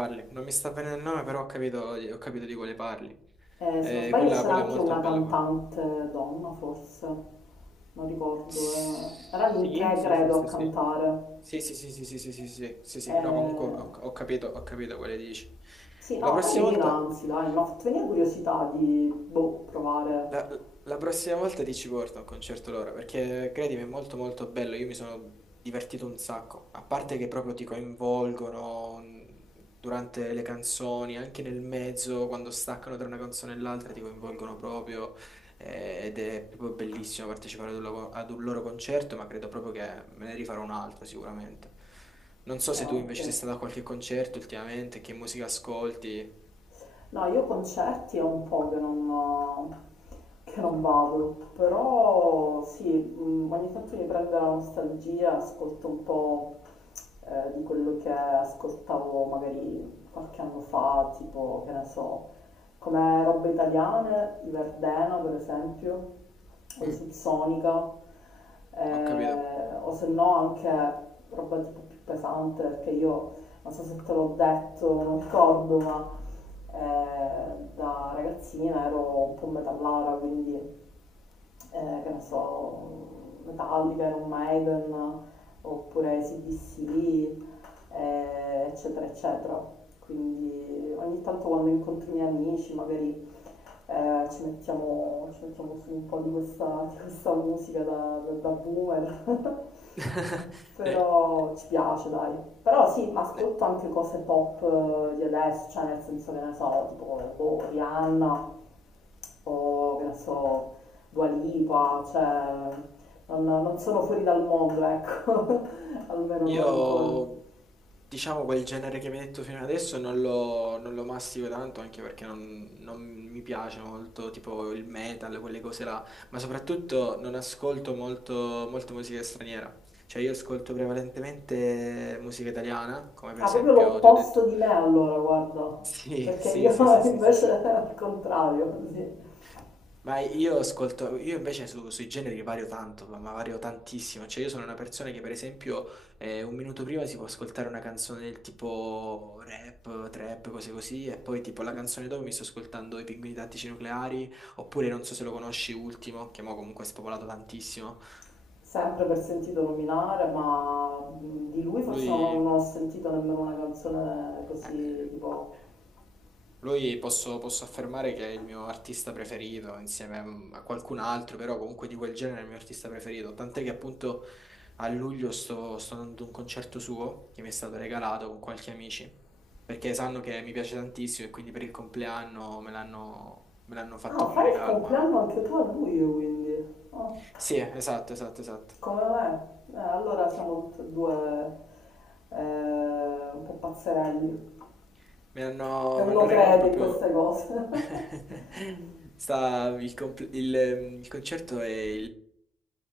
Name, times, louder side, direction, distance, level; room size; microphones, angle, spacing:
voice 1, 0.0-3.1 3.8-5.3 8.5-10.1 10.6-10.7 11.5-16.9 20.3-20.6 20.9-25.3 25.6-42.2 42.5-46.3 66.8-67.0 69.1-69.4 100.0-101.0 103.4-103.5 116.5-117.3 118.1-129.7 130.1-134.0 135.9-136.9 139.4-139.6 140.0-158.3 161.8-162.4 164.6-165.1 166.6-179.1 179.7-183.4 183.7-185.1 187.2-188.6 195.3-197.0 197.7-202.1, right 1 dB, 10° right, 0.4 m, -34 dB
voice 2, 3.6-7.2 8.0-11.2 13.1-13.9 16.1-20.3 42.8-43.3 47.1-49.7 50.5-56.5 57.3-62.2 62.8-66.0 66.8-67.9 68.7-71.0 71.3-71.7 72.1-73.3 73.6-76.2 76.7-80.7 81.7-85.2 85.6-87.4 87.9-89.7 90.1-93.2 93.9-99.6 100.8-108.5 109.5-110.7 111.1-112.8 113.3-117.1 133.4-135.8 136.3-139.1 158.7-165.5 184.1-187.5 188.8-189.4 189.7-191.5 192.3-194.4 196.0-198.6, left 3 dB, 85° left, 0.4 m, -27 dB
2.4 x 2.2 x 2.9 m
cardioid pair, 90°, 0 cm